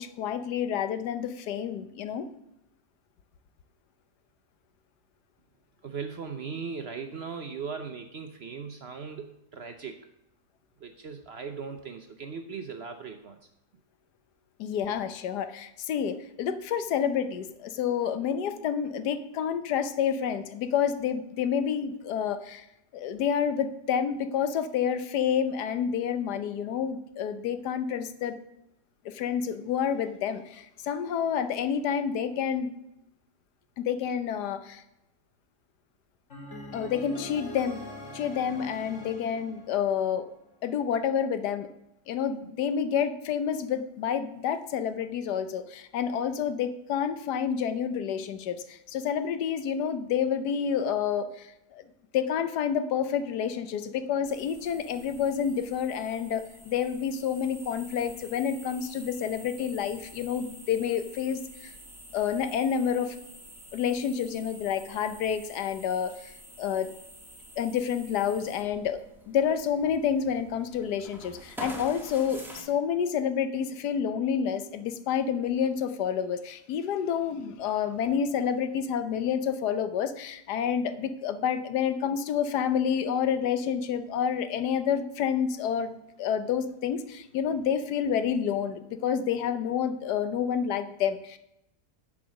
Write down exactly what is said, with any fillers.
quietly rather than the fame, you know? Well, for me, right now, you are making fame sound tragic, which is, I don't think so. Can you please elaborate once? Yeah, sure. See, look for celebrities. So many of them they can't trust their friends because they they may be uh, they are with them because of their fame and their money. You know, uh, they can't trust the friends who are with them. Somehow, at any time, they can they can uh, uh, they can cheat them cheat them and they can uh, do whatever with them. You know, they may get famous with by that celebrities also, and also they can't find genuine relationships. So celebrities, you know, they will be uh, they can't find the perfect relationships because each and every person differ, and uh, there will be so many conflicts when it comes to the celebrity life. You know, they may face uh, n n number of relationships, you know, like heartbreaks and uh, uh, and different loves, and there are so many things when it comes to relationships. And also so many celebrities feel loneliness despite millions of followers, even though uh, many celebrities have millions of followers. And bec- but when it comes to a family or a relationship or any other friends or uh, those things, you know, they feel very lone because they have no uh, no one like them.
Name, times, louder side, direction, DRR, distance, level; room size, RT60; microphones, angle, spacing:
voice 1, 0.0-2.3 14.6-22.7 22.9-28.4 29.0-32.7 33.8-34.8 36.7-37.8 38.1-40.3 40.6-41.7 42.1-51.8 52.1-61.7 62.1-63.2 63.7-66.3 66.6-66.9 67.6-69.0 69.3-91.4, left 8 dB, 85° left, 10 dB, 1.3 m, -29 dB
voice 2, 5.8-10.0 10.8-13.4, right 5 dB, 60° right, 6 dB, 0.7 m, -38 dB
sound 1, 36.3-40.4, left 2 dB, 45° left, 2.1 m, -43 dB
sound 2, 54.2-72.6, right 1 dB, ahead, 1.4 m, -48 dB
10.0 x 4.9 x 6.2 m, 0.85 s
omnidirectional pair, 1.7 m